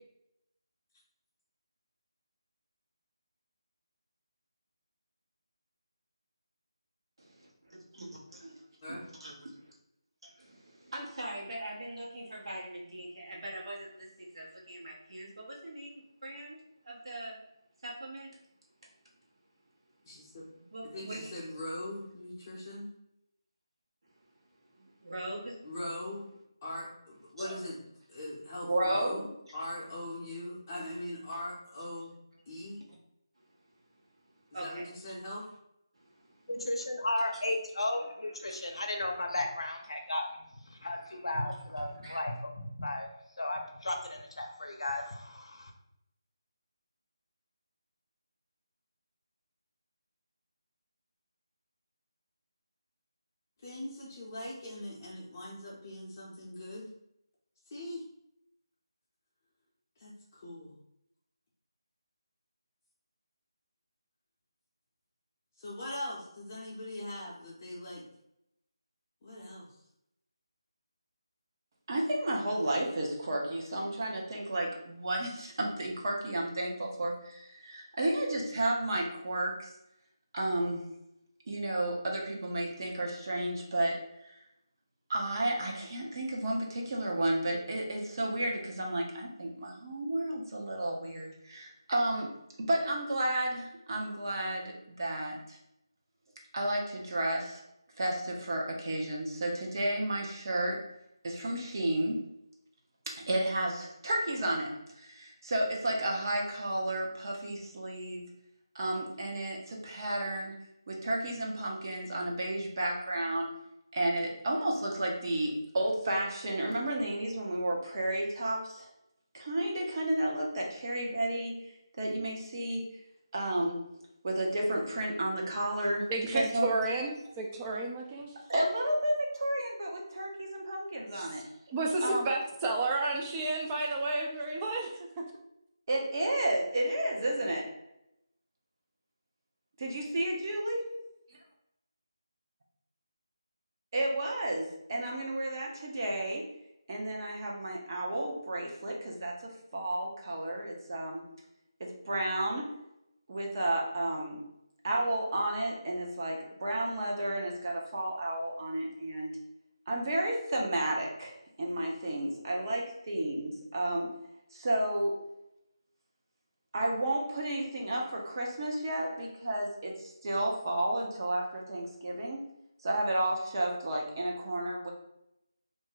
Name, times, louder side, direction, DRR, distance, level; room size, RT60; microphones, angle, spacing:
voice 1, 7.2-9.7 10.2-16.6 16.8-17.4 17.8-18.4 18.8-18.9 20.7-21.3 24.7-25.6 27.4-27.6 34.3-34.9 35.9-36.5 37.3-37.4 38.5-38.6 40.7-40.9 42.0-42.4, right 1 dB, 70° right, -4 dB, 1.1 m, -43 dB
voice 2, 20.0-20.7 20.9-22.9 25.6-26.3 26.6-27.8 28.1-32.1 32.5-32.8 34.6-35.5 53.6-56.9 57.7-58.0 60.0-60.8 65.6-68.0 69.2-69.7, left 1 dB, 35° left, -7 dB, 0.6 m, -41 dB
voice 3, 28.6-29.2 71.9-79.7 80.3-80.9 81.5-84.4 85.1-95.6 96.5-97.6 98.0-100.8 101.2-102.2 103.3-108.2 108.7-110.5 110.9-113.5 113.9-118.9 119.3-122.8 123.3-123.8 124.2-126.7 128.4-131.5 132.0-132.3 135.9-137.7 139.8-140.9 143.9-146.5 146.9-149.4 149.7-151.2 151.8-152.8 153.3-154.4 154.8-159.3 159.9-164.2 164.5-165.3 166.7-172.4 172.8-174.9, right 1 dB, 45° right, -1 dB, 0.7 m, -32 dB
voice 4, 36.5-40.3 40.6-43.1 43.4-45.7, left 1 dB, 80° left, 3 dB, 0.6 m, -34 dB
voice 5, 126.1-128.3 131.1-131.3 131.7-135.2, right 2 dB, 15° right, 0 dB, 0.3 m, -32 dB
2.5 x 2.1 x 3.8 m, 0.82 s
figure-of-eight pair, 165°, 3 cm